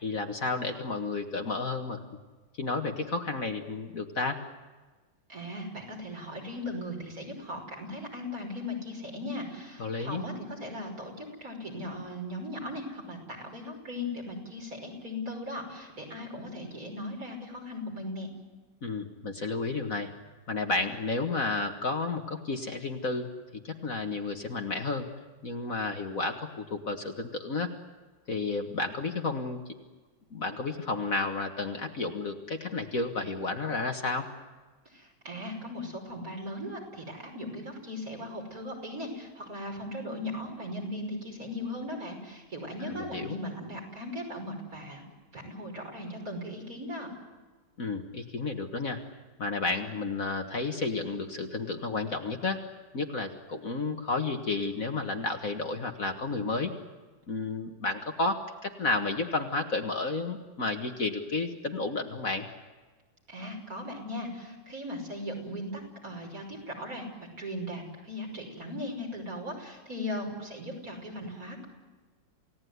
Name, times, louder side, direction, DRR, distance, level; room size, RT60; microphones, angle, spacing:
voice 1, 0.0-2.0 2.6-4.4 9.8-10.2 18.8-20.1 20.5-23.3 23.5-25.1 25.4-27.7 28.3-29.6 30.3-34.3 42.8-43.4 47.8-49.0 49.4-52.6 52.9-56.7 57.3-62.5, left 3 dB, 45° left, 5 dB, 2.0 m, -32 dB
voice 2, 5.3-18.3 34.9-45.0 45.3-47.1 63.3-67.1 67.4-71.7, left 1 dB, 45° right, 1 dB, 6.2 m, -38 dB
29.0 x 17.5 x 9.6 m, 1.3 s
omnidirectional pair, 2.1 m